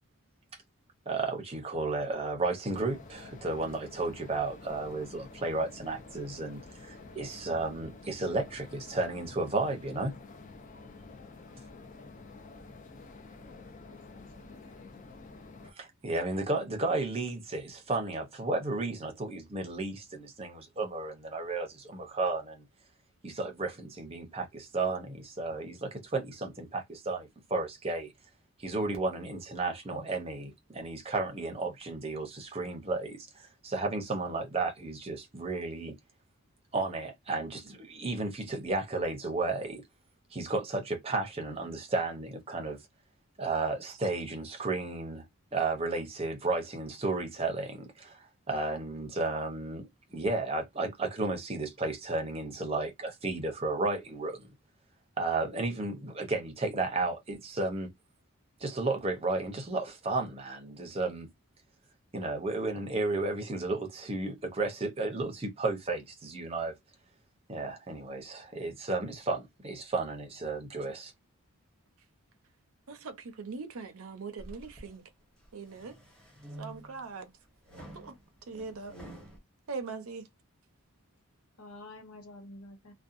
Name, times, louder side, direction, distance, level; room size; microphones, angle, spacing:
voice 1, 1.1-10.1 15.6-22.6 23.2-28.1 28.6-36.0 36.7-39.8 40.3-42.8 43.4-54.5 55.2-57.9 58.6-61.3 62.1-66.7 67.5-71.1, right 3 dB, 25° right, 0.6 m, -33 dB
Train Station Busy, 2.7-15.7, left 3 dB, 35° left, 0.4 m, -49 dB
voice 2, 13.8-14.9 81.6-82.9, left 2 dB, 80° left, 1.2 m, -50 dB
voice 3, 72.9-75.0 75.5-76.0 76.6-77.3 77.9-78.2 78.5-79.0 79.7-80.3, right 4 dB, 70° right, 0.6 m, -41 dB
sound 1, 74.4-74.9 75.4-77.1 77.6-79.4, right 1 dB, 5° left, 1.0 m, -48 dB
2.6 x 2.2 x 2.4 m
head